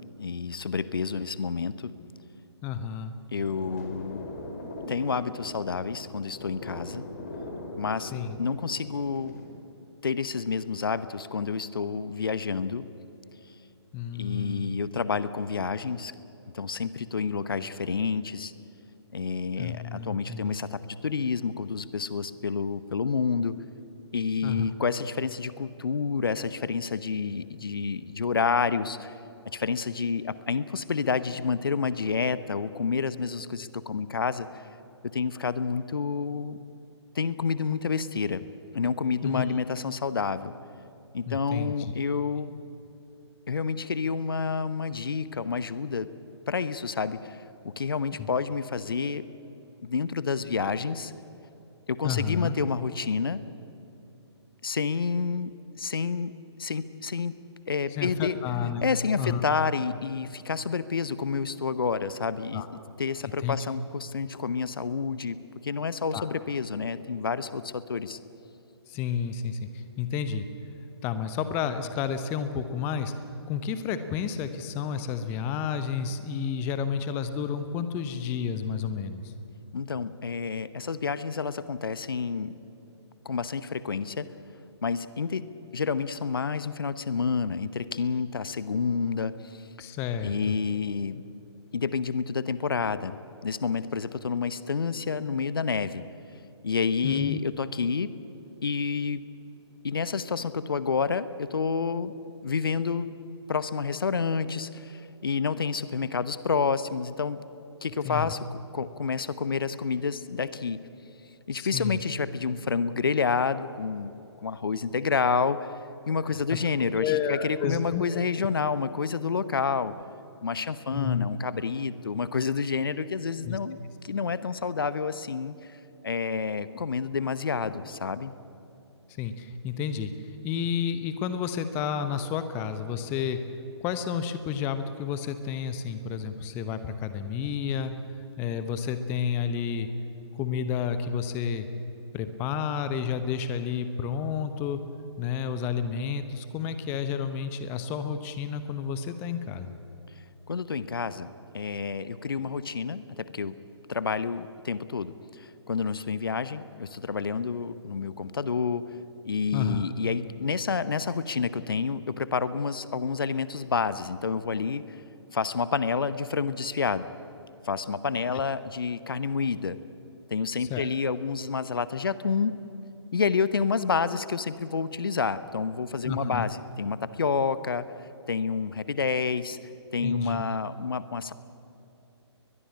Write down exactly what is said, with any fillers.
e sobrepeso nesse momento. Uhum. Eu tenho hábitos saudáveis quando estou em casa, mas Sim. não consigo ter esses mesmos hábitos quando eu estou viajando. Hum. E eu trabalho com viagens, então sempre estou em locais diferentes. É, uhum. Atualmente eu tenho uma startup de turismo, conduzo pessoas pelo, pelo mundo. E uhum. com essa diferença de cultura, essa diferença de, de, de horários, a diferença de a, a impossibilidade de manter uma dieta ou comer as mesmas coisas que eu como em casa, eu tenho ficado muito... Tenho comido muita besteira, eu não comido uhum. uma alimentação saudável. Então eu, eu realmente queria uma, uma dica, uma ajuda para isso, sabe? O que realmente pode me fazer, dentro das viagens, eu conseguir uhum. manter uma rotina sem, sem, sem, sem, é, sem perder, afetar, né? é, sem afetar uhum. e, e ficar sobrepeso como eu estou agora, sabe? E ah, ter essa preocupação entendi. constante com a minha saúde, porque não é só o tá. sobrepeso, né? Tem vários outros fatores. Sim, sim, sim. Entendi. Tá, mas só para esclarecer um pouco mais, com que frequência que são essas viagens e geralmente elas duram quantos dias, mais ou menos? Então, é, essas viagens elas acontecem com bastante frequência, mas entre, geralmente são mais no final de semana, entre quinta a segunda. Certo. E, e depende muito da temporada. Nesse momento, por exemplo, eu estou numa estância no meio da neve. E aí hum. eu tô aqui e, e nessa situação que eu tô agora, eu tô vivendo próximo a restaurantes e não tem supermercados próximos. Então, o que que eu faço? Co- começo a comer as comidas daqui. E dificilmente Sim. a gente vai pedir um frango grelhado com, com arroz integral e uma coisa do gênero. A gente vai querer comer uma coisa regional, uma coisa do local, uma chanfana, um cabrito, uma coisa do gênero que às vezes não, que não é tão saudável assim, é, comendo demasiado, sabe? Sim, entendi. E, e quando você está na sua casa, você quais são os tipos de hábito que você tem, assim, por exemplo, você vai para academia, é, você tem ali comida que você prepara e já deixa ali pronto, né, os alimentos, como é que é geralmente a sua rotina quando você está em casa? Quando eu estou em casa, é, eu crio uma rotina, até porque eu trabalho o tempo todo. Quando eu não estou em viagem, eu estou trabalhando no meu computador e, uhum. e aí nessa, nessa rotina que eu tenho, eu preparo algumas, alguns alimentos bases. Então eu vou ali, faço uma panela de frango desfiado, faço uma panela de carne moída, tenho sempre certo. ali algumas umas latas de atum e ali eu tenho umas bases que eu sempre vou utilizar. Então eu vou fazer uhum. uma base, tem uma tapioca, tem um Rap dez, tem uma, uma, uma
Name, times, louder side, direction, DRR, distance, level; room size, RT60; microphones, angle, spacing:
voice 1, 0.2-1.9 3.3-4.3 4.9-7.0 7.8-8.1 8.4-9.3 10.0-12.8 14.2-16.1 16.5-18.5 19.1-23.5 24.1-29.1 29.5-34.6 35.1-36.6 37.1-38.4 38.7-40.5 41.1-42.6 43.5-46.1 46.5-49.2 49.8-51.1 51.9-53.4 54.6-55.5 55.7-56.3 56.6-57.3 57.7-58.4 58.8-65.4 65.6-68.2 79.7-82.5 83.2-84.3 84.8-85.5 85.7-89.9 90.2-91.2 91.7-93.1 93.4-96.0 96.6-98.1 98.6-99.2 99.8-102.1 102.4-103.1 103.5-107.4 107.8-110.8 111.5-114.1 114.4-115.7 116.1-120.0 120.4-123.8 124.0-125.8 126.0-128.3 150.5-153.6 153.9-158.8 159.2-165.0 165.3-167.1 167.6-169.8 170.3-172.5 173.1-177.8 178.3-179.6 179.9-181.3, left 5 dB, 55° left, 15 dB, 0.9 m, -29 dB
voice 2, 2.6-3.1 8.1-8.4 13.9-14.7 19.6-20.6 24.4-24.7 39.2-39.6 41.3-41.7 48.2-48.3 52.0-52.6 57.9-58.9 59.2-59.4 62.5-62.7 63.4-63.6 66.1-66.3 68.9-70.4 71.0-73.1 73.5-79.2 89.8-90.6 97.0-97.4 108.0-108.3 111.5-112.0 117.0-118.2 120.9-121.3 123.4-123.6 129.2-130.1 130.4-133.4 133.8-137.9 138.4-139.9 140.4-141.7 142.1-144.8 145.2-149.7 159.5-159.9 170.6-170.9 176.0-176.5 180.0-180.4, left 7 dB, 15° left, 10 dB, 0.9 m, -31 dB
sound 1, 3.4-9.5, left 1 dB, 35° left, 3.8 m, -40 dB
22.0 x 21.5 x 8.7 m, 2.9 s
figure-of-eight pair, 140°, 15 cm